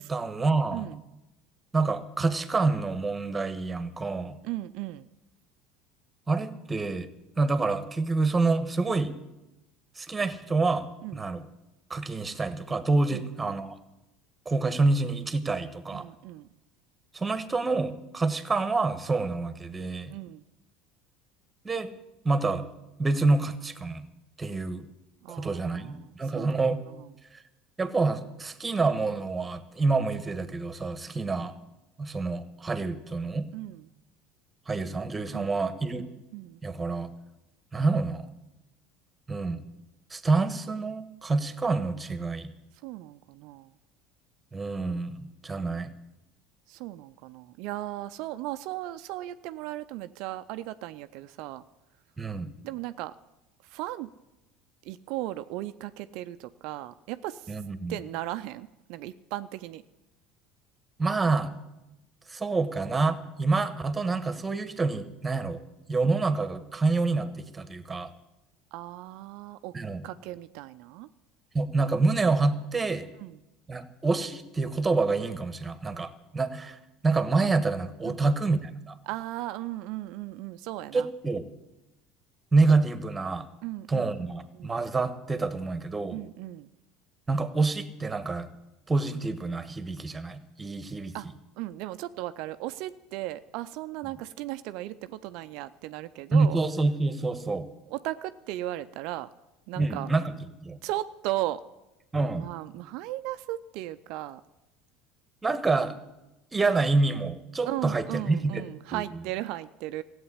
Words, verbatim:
さんは、うん。なんか価値観の問題やんか。うんうん。あれって、なだから結局その、すごい好きな人は、うん。なんやろ、課金したいとか、当時、あの、公開初日に行きたいとうんか、うん。その人の価値観はそうなわけで、うん。で、また別の価値観っていうことじゃない。ああ、なんかそそうやんな。の、やっぱ好きなものは、今も言ってたけどさ、好きな、その、ハリウッドのうん。俳優さん、女優さんはいる。うん。やから、なんやろな。うん。スタンスの価値観の違い。そうなんかな。うん。じゃない。そうなんかな。いやー、そう、まあそう、そう言ってもらえるとめっちゃありがたいんやけどさ。うん。でもなんか、ファンイコール追いかけてるとか、やっぱっうてん。ならへんなんか一般的に。まあ、そうかな。今、あとなんかそういう人に、なんやろ。世の中が寛容になってきたというか、あー、追っなんやろ。かけみたいな。もうなんか胸を張って、うん。な推しっていう言葉がいいんかもしれん。なんか、な、なんか前やったらなんかオタクみたいなさ、あー、うんうんうんうん、そうやちょっな。とネガティブうなんトーンが混ざってたと思うんやけうんど、うん。なんか推しってなんかポジティブな響きじゃない？いい響き。あ、うん、でもちょっとわかる。推しって、あ、そんななんか好きな人がいるってことなんやってなるけうん、そうど、そうそうそうそオタクって言われたら、なう。うん、なんんか、かちょっちょっと、と、うん。まあ、マイナスっていうか、なんか嫌な意味もちょっとうんう入ってないんうん、っていう。入ってる入ってる。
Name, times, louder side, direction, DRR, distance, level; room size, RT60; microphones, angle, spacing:
voice 1, 0.1-0.8 1.7-4.4 6.3-7.1 7.4-9.1 10.0-11.4 11.9-13.7 14.4-16.1 17.1-20.1 21.6-21.9 22.2-22.6 23.0-24.1 24.4-24.9 25.3-26.8 27.8-31.5 32.0-33.5 34.7-36.1 36.6-37.1 37.7-38.3 39.3-39.6 40.1-42.5 44.5-45.9 52.2-52.5 57.5-58.0 61.0-61.5 62.3-65.6 65.9-68.1 69.7-70.0 71.5-73.1 73.7-79.0 80.9-81.5 82.5-83.5 83.9-86.2 87.3-88.5 88.9-91.1 96.3-97.7 99.8-100.3 100.6-100.8 102.1-102.5 105.4-106.0 106.5-108.7 108.9-109.0, right 3 dB, 20° right, 12 dB, 1.3 m, -27 dB
voice 2, 4.4-5.1 11.0-11.2 13.1-13.6 15.9-16.5 20.1-20.4 25.2-26.6 26.9-27.1 33.5-33.9 35.3-35.5 35.9-36.6 42.8-43.7 46.7-51.6 52.6-53.1 53.6-54.1 54.8-57.5 57.9-59.8 66.0-66.2 68.7-69.7 70.0-71.1 73.2-73.4 78.0-78.2 79.0-81.1 83.6-84.8 86.1-86.7 91.1-91.3 91.6-96.6 97.9-99.3 99.7-100.1 100.8-101.6 102.3-104.4 107.6-110.0, right 16 dB, 65° right, 12 dB, 0.5 m, -36 dB
15.0 x 8.0 x 9.8 m, 0.98 s
hypercardioid pair, 75°, 0 cm